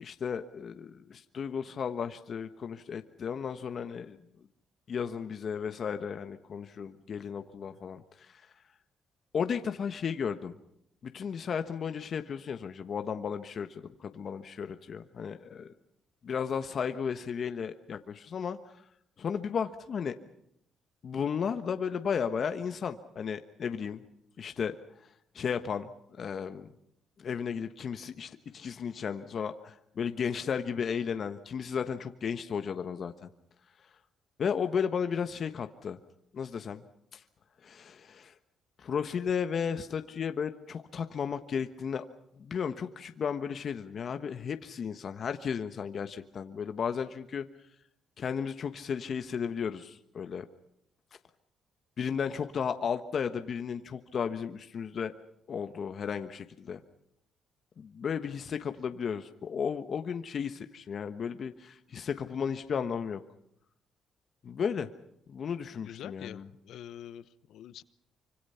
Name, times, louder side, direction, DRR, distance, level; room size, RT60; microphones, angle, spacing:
voice 1, 0.0-4.2 4.9-8.5 9.3-10.5 11.0-15.7 16.2-18.7 19.2-20.1 21.0-24.0 24.4-24.7 25.3-25.9 26.2-26.7 27.2-33.3 34.4-36.0 36.3-36.8 37.1-37.2 37.6-38.3 38.8-42.0 42.4-47.4 48.2-50.4 52.0-55.1 55.5-56.8 57.8-63.2 64.4-64.9 65.3-66.4, left 7 dB, 50° left, 8 dB, 1.3 m, -34 dB
voice 2, 65.8-67.8, left 10 dB, 80° left, 15 dB, 1.1 m, -45 dB
26.0 x 25.5 x 5.7 m, 0.75 s
cardioid pair, 90°, 0 cm